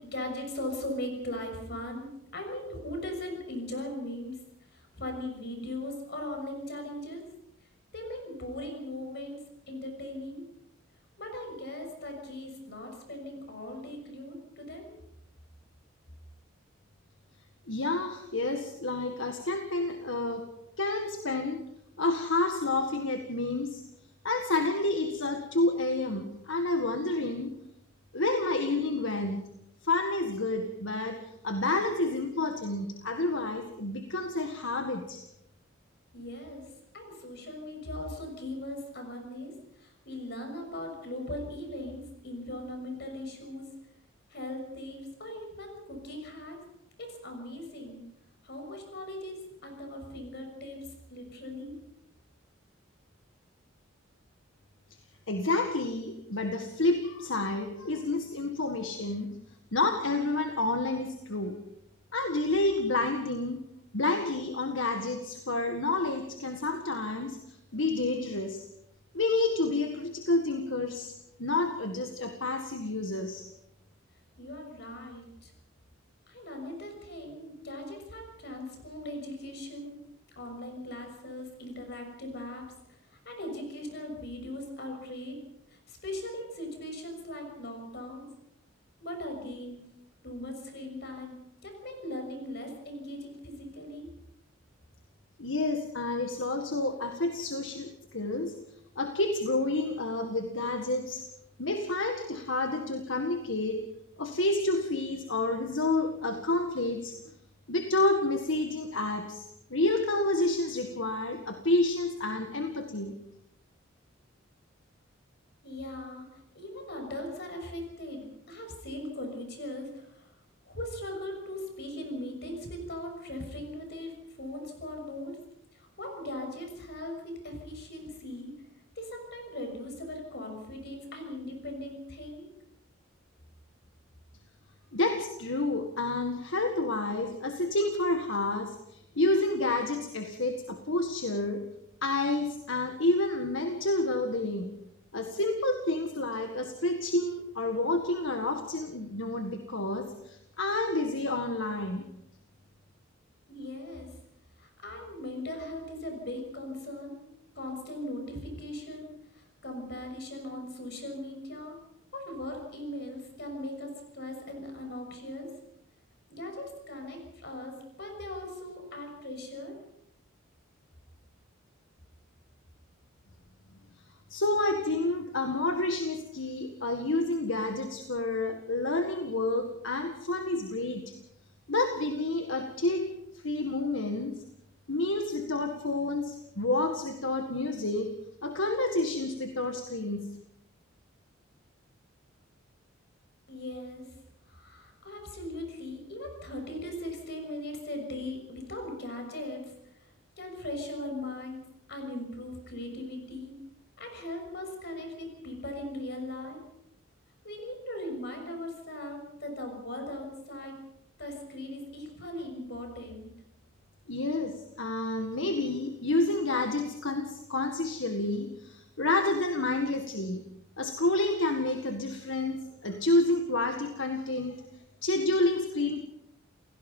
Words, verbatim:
Gadgets also make life fun. I mean, who doesn't enjoy memes, funny videos, or online challenges? They make boring moments entertaining. But I guess the key is not spending all day glued to them. Yeah, yes, like I can spend, uh, can spend a hours laughing at memes, and suddenly it's uh, two a m and I'm wondering where my evening went. Fun is good, but a balance is important, otherwise, it becomes a habit. Yes, and social media also give us awareness. We learn about global events, environmental issues, health tips, or even cooking hacks. It's amazing how much knowledge is at our fingertips, literally. Exactly, but the flip side is misinformation. Not everyone online is true. And relying blinding, blindly on gadgets for knowledge can sometimes be dangerous. We need to be a critical thinkers, not just a passive users. You are right. And another thing, gadgets have transformed education. Online classes, interactive apps, and educational videos are great, especially in situations like lockdowns. But again, too much screen time can make learning less engaging physically. Yes, and it also affects social skills. A kids growing up with gadgets may find it harder to communicate a face to face or resolve a conflicts without messaging apps. Real conversations require a patience and empathy. Yeah, even adults are affected. I have seen colleagues who struggle to speak in meetings without referring to their phones for notes. What gadgets help with efficiency, they sometimes reduce our confidence and independent think. That's true, and health wise, a sitting for hours using gadgets affects a posture, eyes, and even mental well being. A simple things like a stretching or walking are often ignored because I'm busy online. Yes, and mental health is a big concern. Constant notification, comparison on social media, or work emails can make us stressed and anxious. Gadgets connect us, but they also add pressure. So I think uh, moderation is key. Uh, using gadgets for learning, work, and fun is great, but we need a tech-free moments, meals without phones, walks without music, uh, conversations without screens. Yes, absolutely. Even thirty to sixty minutes a day without gadgets can fresh our minds and improve creativity and help us connect with people in real life. We need to remind ourselves that the world outside the screen is equally important. Yes, and maybe using gadgets cons- consciously rather than mindlessly. A scrolling can make a difference. A choosing quality content, scheduling screen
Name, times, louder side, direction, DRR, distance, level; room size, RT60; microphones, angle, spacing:
voice 1, 0.1-4.4 4.7-7.2 7.9-9.4 9.7-10.5 11.2-14.9 36.1-36.7 36.9-39.5 39.8-43.7 44.3-46.6 47.0-48.0 48.4-50.8 51.1-51.8 74.4-75.5 76.3-80.0 80.4-82.6 82.9-83.0 83.2-85.4 85.7-88.3 89.0-89.8 90.2-91.4 91.6-94.1 115.6-116.3 116.5-120.3 120.7-125.4 125.7-128.5 129.0-132.5 153.5-154.1 154.6-157.2 157.5-161.8 162.1-165.5 166.3-169.8 193.5-194.1 194.5-199.6 200.0-200.1 200.4-201.6 201.9-203.6 204.0-206.6 207.4-210.8 211.2-213.3, left 1 dB, 55° left, 4 dB, 6.3 m, -39 dB
voice 2, 17.7-20.5 20.8-21.7 22.0-23.8 24.2-27.5 28.1-29.4 29.8-35.2 55.3-59.4 59.7-61.6 62.1-63.6 63.9-67.4 67.7-68.6 69.1-71.1 71.4-73.5 95.4-98.5 99.0-101.2 101.6-103.8 104.2-107.2 107.7-113.2 134.9-141.7 142.0-144.7 145.1-152.1 174.3-181.1 181.7-183.2 183.4-184.4 184.9-188.1 188.4-190.4 214.1-220.4 220.8-224.6 225.0-226.0, left 2 dB, 75° left, 5 dB, 1.8 m, -29 dB
29.0 x 17.5 x 5.5 m, 0.79 s
head